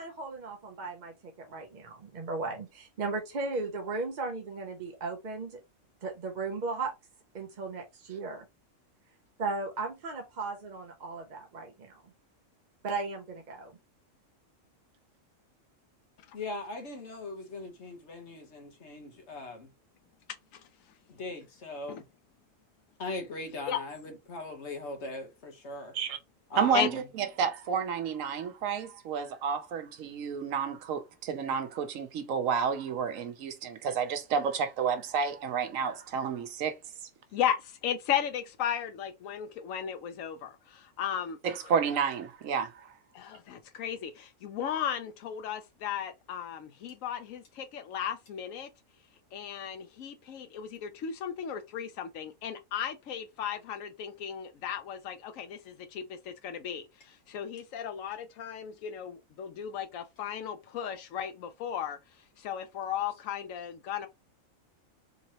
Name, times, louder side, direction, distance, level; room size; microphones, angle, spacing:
voice 1, 0.0-5.6 6.0-6.9 7.3-8.4 9.4-12.0 12.8-13.7, right 3 dB, 45° right, 0.6 m, -36 dB
voice 2, 16.3-19.7 21.2-22.0 23.0-25.9 26.5-27.0, left 2 dB, 60° left, 1.4 m, -40 dB
voice 3, 26.5-36.8 41.4-42.9, right 6 dB, 90° right, 1.1 m, -30 dB
voice 4, 37.3-41.8 43.1-48.7 49.3-64.1, left 9 dB, 80° left, 1.1 m, -35 dB
3.8 x 3.0 x 2.9 m
omnidirectional pair, 1.4 m